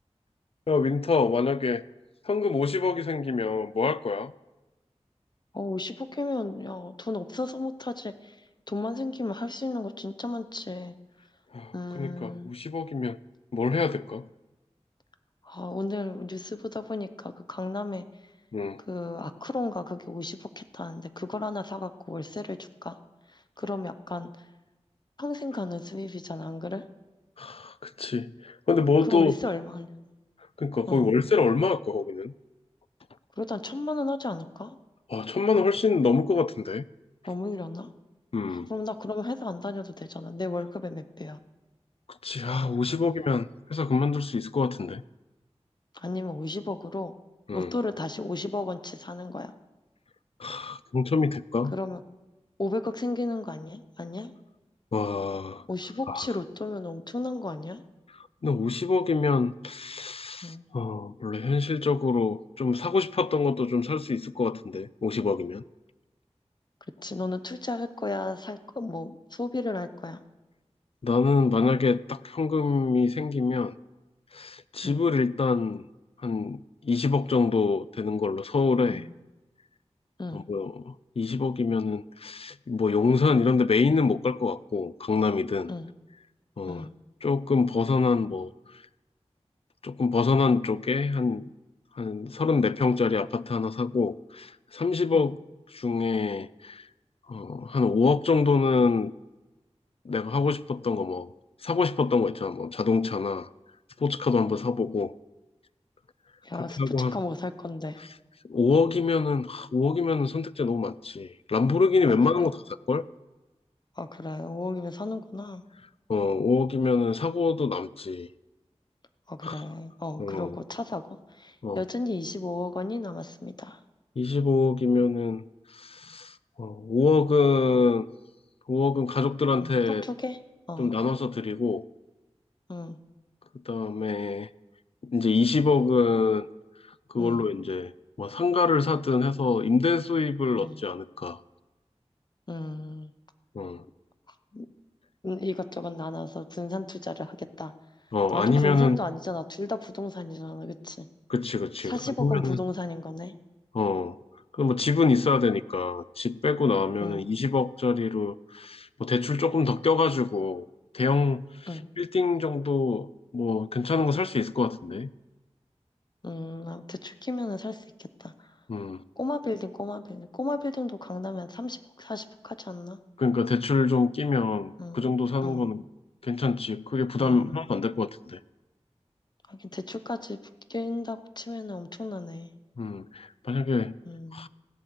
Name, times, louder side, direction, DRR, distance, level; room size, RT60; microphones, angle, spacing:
voice 1, 0.7-1.8 2.3-4.3 11.5-13.2 13.5-14.3 18.5-18.8 27.4-29.3 30.6-32.3 35.1-36.8 38.3-38.7 42.2-45.0 47.5-47.7 50.4-51.7 54.9-55.6 56.1-56.3 58.4-65.6 71.0-73.7 74.3-75.8 76.2-79.0 80.3-85.7 86.6-86.9 87.2-88.5 89.8-91.5 92.0-95.4 95.7-96.9 97.3-99.1 100.1-101.3 101.6-103.5 104.0-105.1 106.6-107.2 108.4-112.6 112.9-113.0 116.1-118.3 119.4-119.6 120.2-120.6 121.6-121.8 124.2-125.4 125.7-128.1 128.7-130.0 130.8-131.8 133.7-134.5 135.0-136.5 137.1-137.9 138.2-141.4 143.6-143.8 148.1-149.0 151.3-152.6 153.7-154.2 154.5-160.7 160.9-161.7 162.0-165.1 168.7-169.0 173.2-175.8 176.2-178.4 182.8-183.9 184.3-184.5, left 4 dB, 60° left, 18 dB, 0.4 m, -25 dB
voice 2, 5.5-8.4 8.7-10.9 11.7-12.5 15.4-18.0 18.9-23.0 23.3-24.5 25.2-26.8 28.8-30.0 30.9-31.1 33.4-34.8 37.3-37.9 38.5-41.4 42.9-43.1 45.9-47.1 47.5-49.5 51.1-51.3 51.7-52.0 52.6-54.3 55.7-57.8 60.4-60.6 67.0-70.2 74.8-75.0 78.9-79.1 80.2-80.4 85.7-85.9 86.7-86.9 95.1-95.4 106.4-108.0 112.1-112.5 114.0-115.6 119.3-121.0 121.3-123.8 129.6-130.4 130.7-130.9 132.7-133.0 137.2-137.5 140.6-140.8 142.5-143.1 144.5-144.7 145.2-147.7 148.3-151.1 151.8-153.3 157.0-157.3 161.7-161.9 166.2-168.3 169.2-173.0 174.8-175.0 175.4-175.7 177.2-177.8 179.5-180.4 180.7-182.5 184.1-184.5, left 2 dB, 40° left, 11 dB, 0.8 m, -34 dB
16.5 x 7.8 x 6.3 m, 1.1 s
wide cardioid pair, 55°, 11 cm